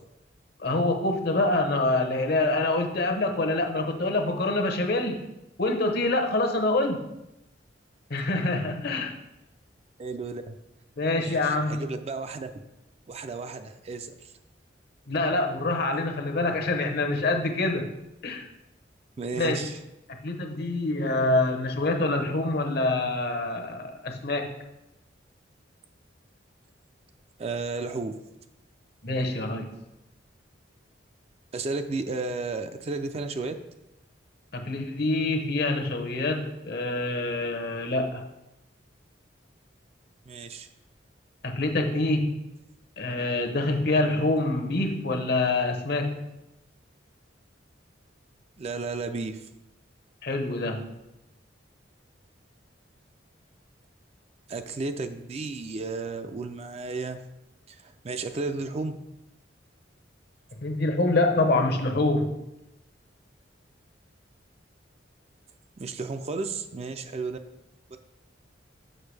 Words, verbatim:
هو كفته بقى. انا لا لا انا قلت قبلك ولا لا؟ ما انا كنت اقول لك مكرونه بشاميل وانت قلت لي لا، خلاص انا قلت. حلو ده. ماشي يا ماشي، هجيب عم. لك بقى واحدة، واحدة واحدة، اسأل. لا لا بالراحه علينا، خلي بالك عشان احنا مش قد كده. ماشي. ماشي. اكلتك دي آه، نشويات ولا لحوم ولا اسماك؟ آه لحوم. ماشي يا ريس. أسألك دي آه أسألك دي فعلا شويات. اكلتي دي فيها نشويات؟ آه لا. ماشي. اكلتك دي آه داخل فيها لحوم بيف ولا اسماك؟ لا لا لا، بيف. حلو ده. أكلتك دي آه قول معايا. ماشي، أكلتك دي لحوم. اكلتي دي لحوم؟ لا طبعا مش لحوم. مش لحوم خالص، ماشي، حلو ده.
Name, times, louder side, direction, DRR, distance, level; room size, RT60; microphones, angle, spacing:
voice 1, 0.6-5.2 5.6-7.0 8.1-9.1 11.0-11.8 15.1-17.9 18.2-18.5 19.4-19.7 20.1-24.5 29.0-29.7 34.5-38.2 41.4-42.4 43.0-46.2 50.2-51.0 60.6-62.4, left 2 dB, 55° left, 4 dB, 0.8 m, -26 dB
voice 2, 10.0-10.6 11.2-12.6 13.1-14.3 19.2-19.8 27.4-28.2 31.5-33.6 40.3-40.7 48.6-49.5 54.5-57.2 57.7-58.9 65.8-67.4 67.9-68.0, right 3 dB, 35° right, 8 dB, 0.4 m, -33 dB
6.5 x 5.8 x 3.3 m, 0.89 s
head